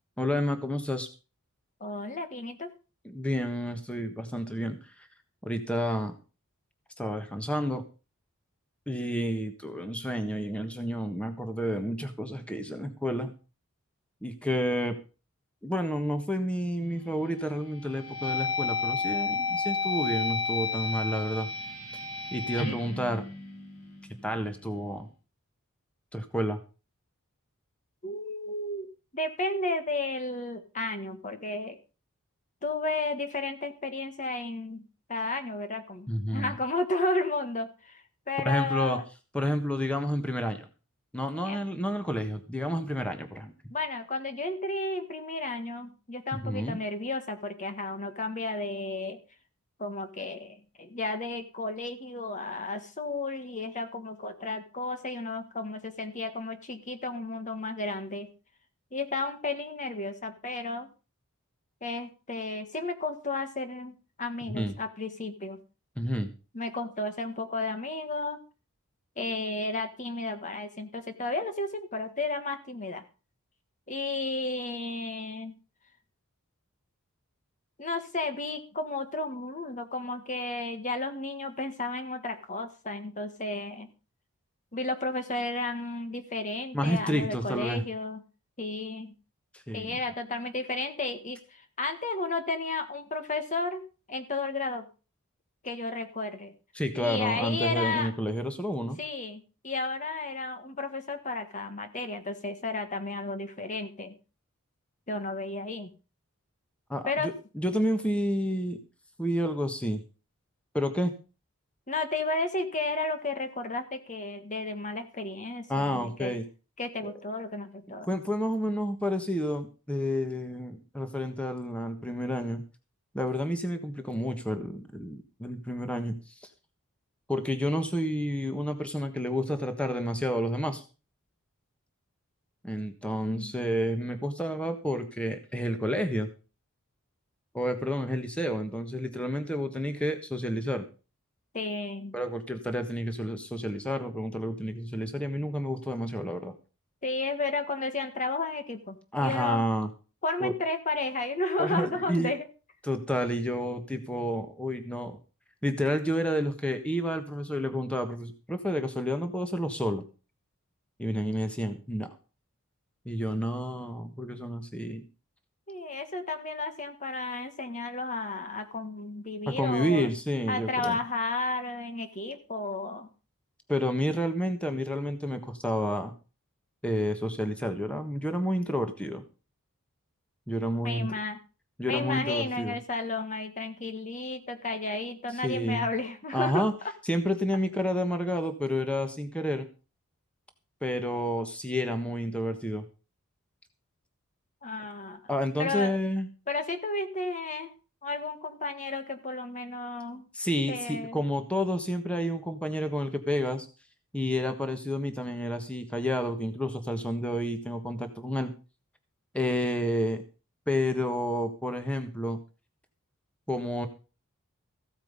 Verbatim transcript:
Hola Emma, ¿cómo estás? Hola, bien, ¿y tú? Bien, estoy bastante bien. Ahorita estaba descansando y tuve un sueño y en el sueño me acordé de muchas cosas que hice en la escuela y que, bueno, no fue mi, mi favorita realmente la época de la escuela, pero sí, sí estuvo bien, no estuvo tan mal, la verdad. Y te iba a preguntar, ¿qué tal estuvo tu escuela? Mm, Depende del año, porque tuve diferente experiencia en cada año, ¿verdad? Como, ajá, Ujú. como todo el mundo. Por Pero ejemplo, por ejemplo, digamos en primer año. No, no en eh, el, no en el colegio, digamos en primer año, por ejemplo. bueno, cuando yo entré en primer año, yo estaba un poquito Ujú. nerviosa porque, ajá, uno cambia de como que ya de colegio a azul y era como que otra cosa y uno como se sentía como chiquito en un mundo más grande. Y estaba un pelín nerviosa, pero este, sí me costó hacer amigos Ujú. al principio. Ujú. Me costó hacer un poco de amigos. Eh, era tímida para ese entonces. Todavía lo sigo siendo, pero antes era más tímida. Y no sé, vi como otro mundo, como que ya los niños pensaban en otra cosa. Entonces vi los profesores eran Más diferentes a los de estrictos, tal vez. colegio. Sí, sí, Sí. era totalmente diferente. Y antes uno tenía un profesor en todo el grado que yo recuerde. Sí, Y claro. ahí Antes en el era, colegio era solo uno. sí, y ahora era un profesor para cada materia. Entonces eso era también algo diferente que uno veía ahí. Ah, Pero yo, yo también fui, fui algo así. ¿Pero qué? no, te iba a decir que era lo que recordaste que de, de mala experiencia, Ah, de ok. que, que te gustó, lo que no te gustó. Fue, fue más o menos parecido eh, referente al, al primer año. La verdad a mí sí me complicó mucho el, el, el primer año. Porque yo no soy una persona que le gusta tratar demasiado a los demás. Entonces me costaba porque es el colegio. O, eh, perdón, es el liceo. Entonces literalmente vos tenés que socializar. Sí, Para cualquier tarea tenía que so- socializar o preguntarle algo tenía que socializar y a mí nunca me gustó demasiado, la verdad. sí, es verdad cuando decían trabajo en equipo. Y yo, Ajá. formen O- tres parejas y no a Y dónde. total, y yo tipo, uy, no. Literal, yo era de los que iba al profesor y le preguntaba, profesor, profe, de casualidad no puedo hacerlo solo. Y venían y me decían, no. Y yo, no, porque son así. Sí, eso también lo hacían para enseñarlos a, a A convivir convivir, o sí, a yo creo. trabajar en equipo. Pero a mí realmente, a mí realmente me costaba eh, socializar. Yo era, yo era muy introvertido. Yo era muy, Me, intro- ima- yo era Me muy imagino en el introvertido. salón ahí tranquilito, calladito, nadie me Sí. hable. Ajá. Siempre tenía mi cara de amargado, pero era sin querer. Pero sí era muy introvertido. Ah, Ah, pero, entonces, pero si tuviste algún compañero que por lo menos sí, sí, te... como todo, siempre hay un compañero con el que pegas. Y era parecido a mí también, era así callado, que incluso hasta el son de hoy tengo contacto con él. Eh, pero, por ejemplo, como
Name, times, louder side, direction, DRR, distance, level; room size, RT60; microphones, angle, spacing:
voice 1, 0.2-1.1 3.0-5.1 5.4-6.2 7.0-7.8 8.9-13.3 14.2-15.0 15.6-21.5 22.3-23.2 24.2-25.1 26.1-26.6 36.1-36.5 38.4-39.0 39.3-40.7 41.1-43.5 46.4-46.8 64.5-64.7 66.0-66.3 86.7-87.8 89.5-90.0 96.7-99.0 106.9-108.8 109.2-110.0 110.7-111.1 115.7-116.4 118.1-122.6 123.1-126.5 127.3-130.8 132.6-136.3 137.5-140.9 142.1-146.5 149.1-149.9 150.4-150.5 151.6-152.3 152.8-155.2 155.6-160.0 161.0-162.2 163.0-165.0 169.5-171.0 173.7-176.1 176.8-179.2 180.5-181.2 181.8-182.8 185.4-185.8 186.3-186.7 187.0-189.7 190.8-192.8 195.3-196.3 200.3-203.7 204.1-208.5 209.3-210.2 210.7-212.4 213.5-213.9, equal, 5° left, 7 dB, 1.4 m, -30 dB
voice 2, 1.8-2.7 22.6-22.8 28.0-28.9 29.1-31.8 32.6-34.8 35.1-39.0 41.4-41.6 43.7-49.2 49.8-58.3 58.9-60.9 61.8-65.6 66.5-68.4 69.2-73.0 73.9-75.5 77.8-83.9 84.7-88.2 88.6-89.1 89.7-93.8 94.1-94.8 95.6-96.5 97.0-98.1 99.0-104.1 105.1-105.9 107.0-107.3 111.9-116.3 116.8-118.2 133.3-133.5 141.5-142.1 147.0-149.6 150.2-152.4 165.7-170.1 170.5-173.1 180.8-181.4 181.9-186.6 194.6-195.2 195.6-195.9 196.5-197.7 198.0-200.2 200.7-201.2, left 2 dB, 35° left, 9 dB, 1.6 m, -33 dB
sound 1, 16.9-17.3 17.8-24.0, left 4 dB, 70° left, 4.2 m, -32 dB
15.0 x 8.9 x 5.5 m, 0.33 s
head